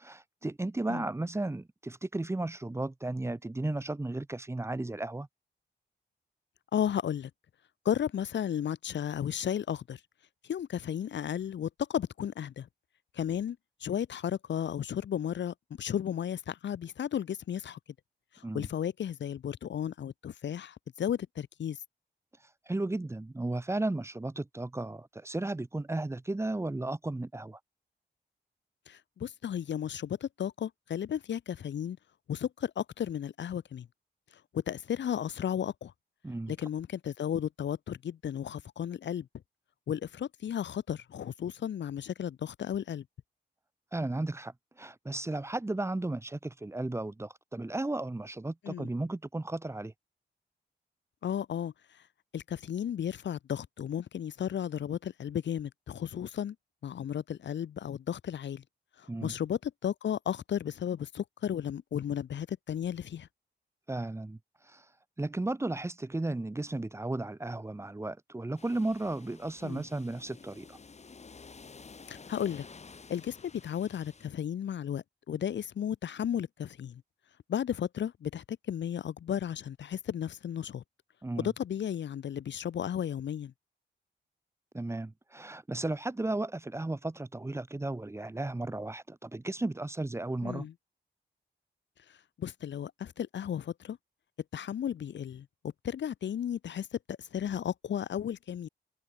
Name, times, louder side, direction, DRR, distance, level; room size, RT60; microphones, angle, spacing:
voice 1, 0.0-5.3 18.4-18.7 22.7-27.6 36.2-36.5 43.9-49.9 59.1-59.3 63.9-64.4 64.7-64.9 65.2-70.8 81.2-81.5 84.7-90.7, right 2 dB, 15° right, 1.7 m, -34 dB
voice 2, 6.7-7.3 7.8-10.0 10.5-12.7 13.1-17.8 18.3-21.8 28.9-32.0 32.3-33.9 34.5-35.9 36.5-39.3 39.9-43.0 48.6-48.9 51.2-51.7 52.3-56.5 56.8-58.6 59.0-63.3 69.6-69.8 72.1-72.6 73.1-77.0 77.5-80.8 81.4-83.5 90.4-90.7 92.4-94.0 94.5-95.5 95.8-98.7, left 9 dB, 80° left, 1.6 m, -34 dB
sound 1, 68.6-74.3, left 4 dB, 40° left, 7.8 m, -51 dB
open air
wide cardioid pair, 130°, 18 cm